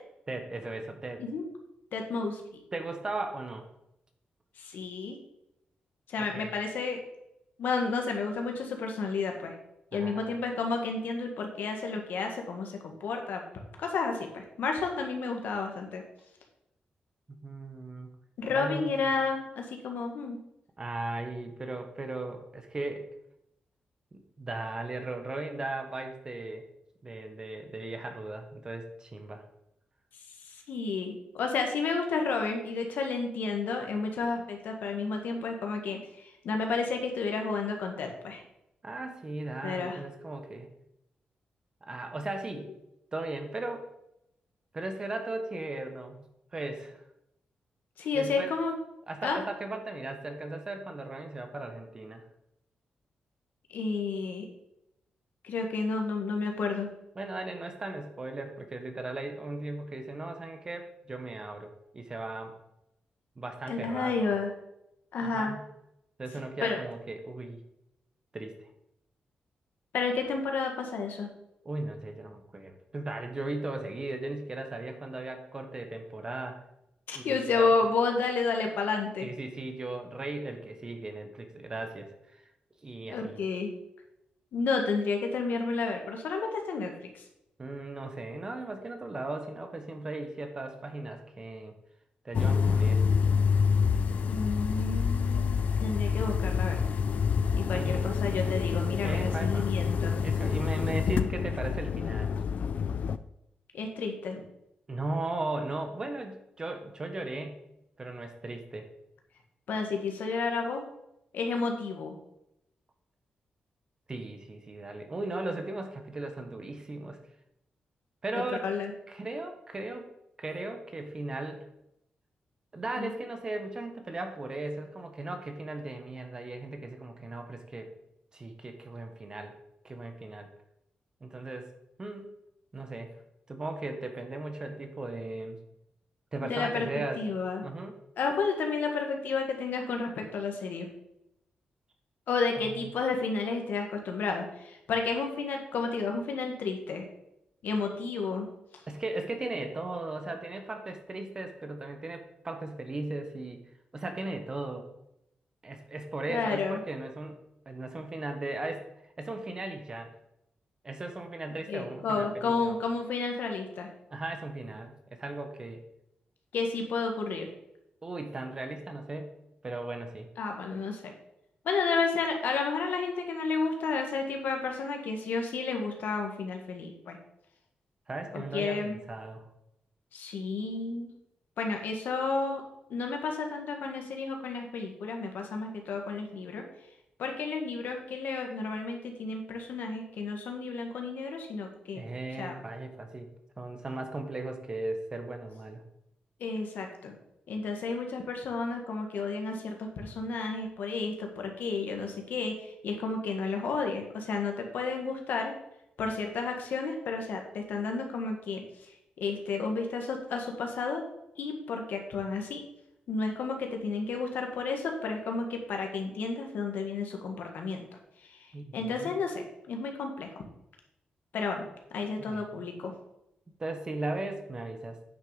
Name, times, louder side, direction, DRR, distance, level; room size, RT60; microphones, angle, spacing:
voice 1, 0.3-1.2 2.7-3.7 6.2-6.5 9.9-10.3 17.4-18.1 18.5-19.1 20.8-23.1 24.1-26.6 27.0-29.4 38.8-40.7 41.8-42.7 43.1-43.9 44.7-46.2 46.5-47.0 48.1-48.5 49.1-52.2 57.2-62.6 63.4-64.3 65.2-65.6 66.2-67.6 68.3-68.5 71.6-76.6 77.1-77.7 79.2-82.4 82.8-83.4 87.6-91.8 92.2-93.1 97.7-98.3 99.0-99.7 100.2-102.3 104.9-107.6 108.0-108.9 114.1-117.2 118.2-118.7 119.1-120.1 120.4-121.6 122.7-127.9 128.3-129.5 129.8-130.5 131.2-131.7 132.0-132.3 132.7-133.1 133.5-135.6 136.3-137.2 137.6-138.0 142.5-142.9 148.9-153.6 153.9-154.9 155.6-158.9 159.2-160.1 160.8-162.8 164.1-165.8 168.0-169.3 169.6-170.3 178.1-179.4 191.9-193.3 193.6-195.8 218.5-219.2 222.2-222.5 223.6-225.0, right 2 dB, 25° right, 6 dB, 1.2 m, -37 dB
voice 2, 1.9-2.6 4.6-5.2 6.1-7.0 7.6-9.5 9.9-13.4 13.8-16.0 18.4-20.4 30.4-38.4 39.6-40.0 48.0-48.7 49.2-49.4 53.7-54.5 55.4-56.9 63.7-64.5 65.1-65.6 66.6-66.8 69.9-71.3 77.1-79.3 83.1-83.7 84.5-87.2 94.3-96.8 97.5-100.2 103.7-104.4 109.7-110.8 111.3-112.2 118.3-118.9 123.0-123.1 136.4-136.9 137.2-137.6 138.2-140.9 142.3-147.1 147.6-148.5 156.3-156.8 161.7-163.9 166.5-167.5 170.4-171.1 171.6-177.2 178.3-179.0 180.1-181.1 181.6-182.6 182.9-186.6 187.2-192.0 192.4-192.5 196.4-197.2 197.5-205.5 206.0-208.6 209.2-211.0 211.4-212.6 213.1-217.8 218.3-218.5 218.7-220.3 221.3-221.7 221.9-222.9, left 4 dB, 85° left, 3 dB, 1.8 m, -31 dB
sound 1, 92.3-103.2, left 6 dB, 55° left, 0.4 m, -27 dB
9.3 x 6.3 x 5.1 m, 0.83 s
wide cardioid pair, 155°, 3 cm